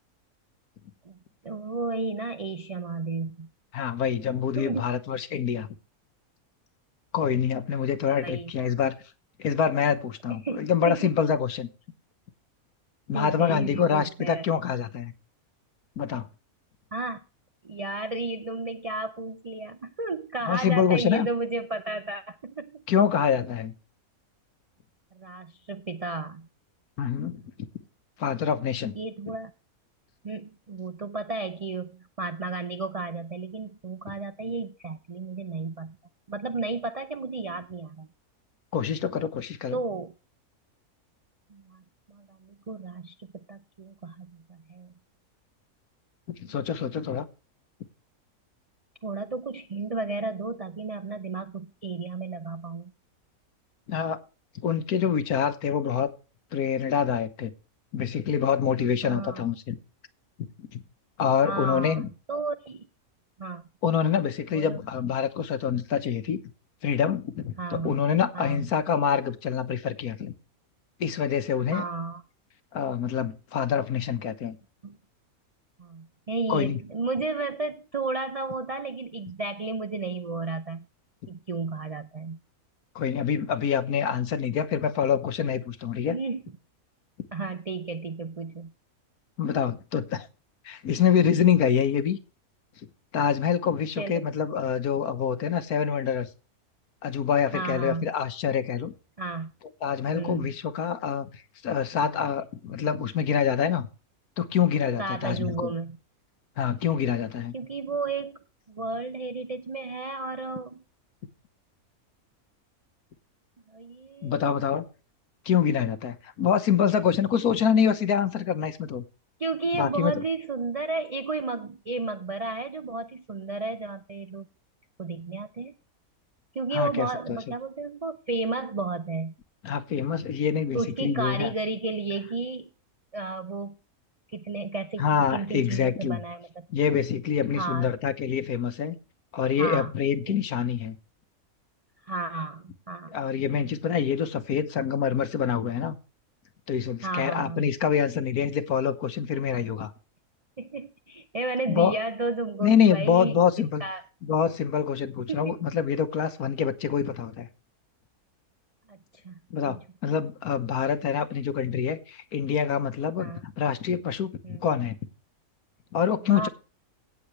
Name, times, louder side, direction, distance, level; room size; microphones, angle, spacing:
voice 1, 1.4-3.5 4.6-4.8 8.2-8.5 10.4-11.1 13.1-14.4 16.9-17.2 17.6-22.8 25.1-26.5 28.9-29.5 30.2-36.0 36.3-38.1 39.7-40.1 41.5-41.8 42.1-44.9 46.4-47.1 49.0-52.9 59.0-59.4 61.4-62.0 62.3-62.9 63.4-63.6 64.5-64.8 67.6-68.0 68.3-68.7 71.7-72.2 74.8-75.0 75.8-80.8 81.3-82.4 86.1-86.4 87.3-88.7 94.0-94.2 97.5-98.1 99.2-99.5 100.1-100.5 105.0-106.0 107.5-108.4 108.7-110.8 113.7-114.6 117.3-117.4 119.4-124.5 125.0-125.7 126.5-129.3 130.7-132.7 133.1-133.8 134.3-136.7 137.5-137.9 139.6-139.9 140.3-140.4 142.0-143.7 147.0-147.7 150.6-154.0 154.9-155.0 155.3-155.6 158.9-159.4 159.6-159.8 163.2-163.4 164.4-164.6 166.2-166.5, right 3 dB, 55° right, 0.4 m, -33 dB
voice 2, 3.7-5.7 7.1-9.0 9.4-11.7 13.1-15.1 16.0-16.3 20.5-21.3 22.9-23.7 27.0-27.7 28.2-29.0 38.7-39.8 46.4-47.3 53.9-54.2 54.5-56.1 56.5-57.5 57.9-59.8 60.7-60.8 61.2-62.1 63.8-66.4 66.8-70.3 71.0-71.8 72.7-74.6 76.5-76.8 82.9-86.2 89.4-90.3 90.6-92.2 93.1-96.3 97.0-98.9 99.8-101.3 101.6-103.9 104.4-105.7 106.6-107.5 114.2-114.8 115.4-119.0 119.7-120.2 126.7-127.4 129.6-131.5 135.0-136.2 136.7-139.0 139.3-141.0 143.1-145.9 146.7-149.9 151.7-152.0 152.6-153.8 154.2-157.5 159.5-165.0 165.9-166.5, left 8 dB, 80° left, 1.5 m, -26 dB
17.0 x 7.2 x 3.1 m
omnidirectional pair, 1.6 m